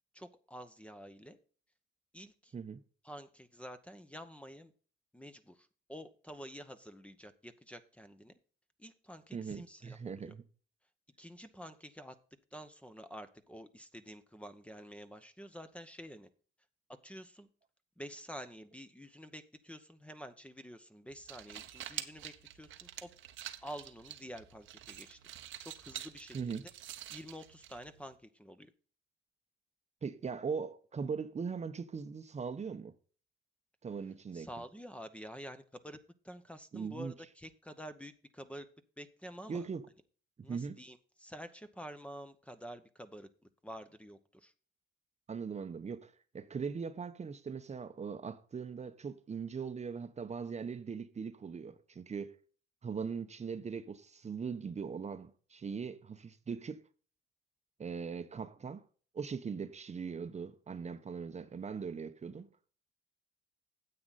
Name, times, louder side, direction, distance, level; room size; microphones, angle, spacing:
voice 1, 0.1-1.4 2.1-2.5 3.0-4.7 5.1-8.3 8.8-10.3 11.2-12.2 12.5-16.3 16.9-17.5 18.0-23.1 23.6-25.2 25.6-26.6 27.1-28.7 34.3-36.0 36.2-38.7 39.0-39.7 40.4-43.3 43.6-44.5, equal, 5° left, 1.0 m, -49 dB
voice 2, 9.3-10.4 26.3-26.6 30.0-32.9 33.8-34.5 36.7-37.1 39.5-39.8 40.5-40.8 45.3-52.3 52.8-56.8 57.8-58.8 59.1-62.5, right 5 dB, 35° right, 0.9 m, -40 dB
sound 1, 21.1-28.1, right 11 dB, 85° right, 1.0 m, -47 dB
9.7 x 7.9 x 4.1 m
cardioid pair, 90°, 20 cm